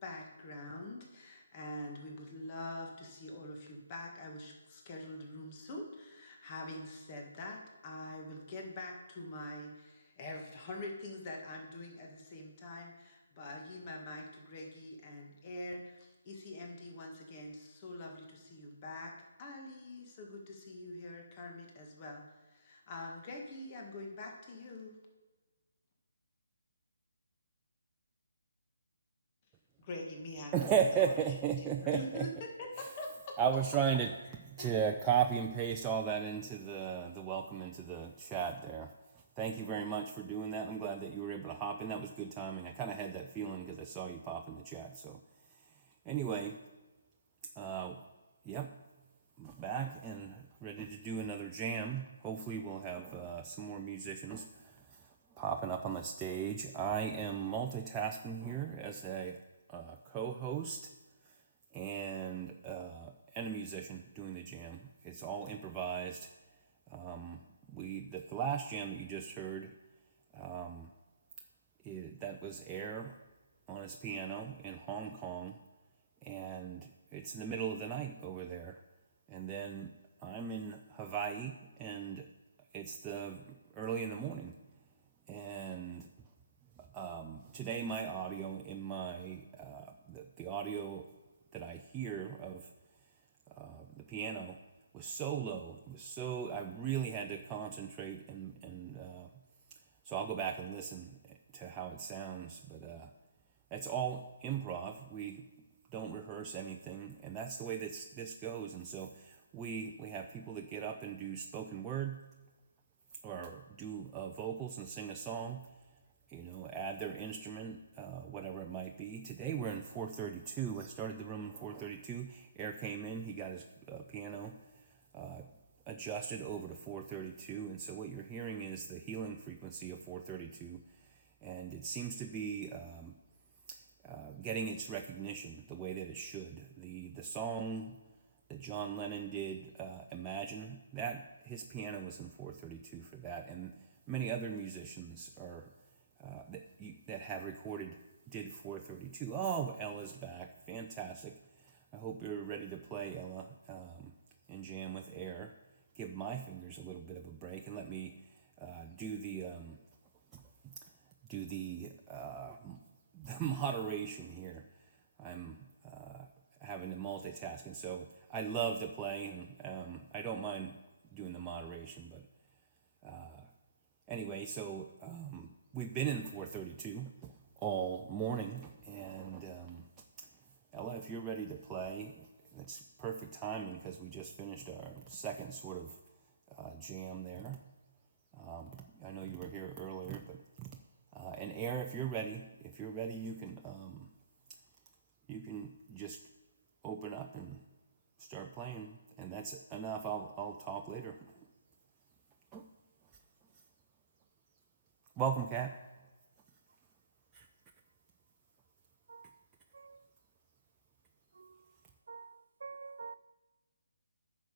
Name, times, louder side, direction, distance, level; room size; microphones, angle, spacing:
voice 1, 0.0-19.1 19.4-25.0 29.8-31.1 31.6-33.4 34.6-34.9, left 1 dB, 30° left, 1.9 m, -45 dB
voice 2, 30.5-32.3 33.4-34.1 34.5-45.2 45.5-46.6 47.6-48.0 48.4-48.7 49.4-59.4 59.7-60.8 61.2-61.4 61.7-66.3 66.9-67.4 67.7-69.7 70.3-70.9 71.8-73.2 73.7-75.6 76.2-78.8 79.3-79.9 80.2-82.3 82.7-84.6 85.3-86.1 86.8-91.1 91.5-92.7 93.5-94.6 94.9-99.3 100.0-103.1 103.7-105.5 105.9-112.2 113.2-115.6 116.3-125.5 125.9-133.1 133.7-133.8 134.0-138.0 138.5-145.7 146.2-148.0 148.3-154.1 154.5-155.5 155.9-159.8 160.3-160.8 161.3-162.8 163.1-166.3 166.6-170.8 171.1-172.3 173.0-173.5 174.1-180.3 180.7-186.0 186.5-187.6 188.3-190.8 191.1-194.1 195.3-196.2 196.8-197.6 198.2-201.5 202.5-202.7 205.2-205.7 207.3-207.5, right 7 dB, 15° right, 0.5 m, -39 dB
voice 3, 209.1-209.4 209.7-210.1 211.3-211.6 212.1-213.1, right 4 dB, 65° right, 0.6 m, -48 dB
10.5 x 6.5 x 5.0 m
figure-of-eight pair, 150°, 0 cm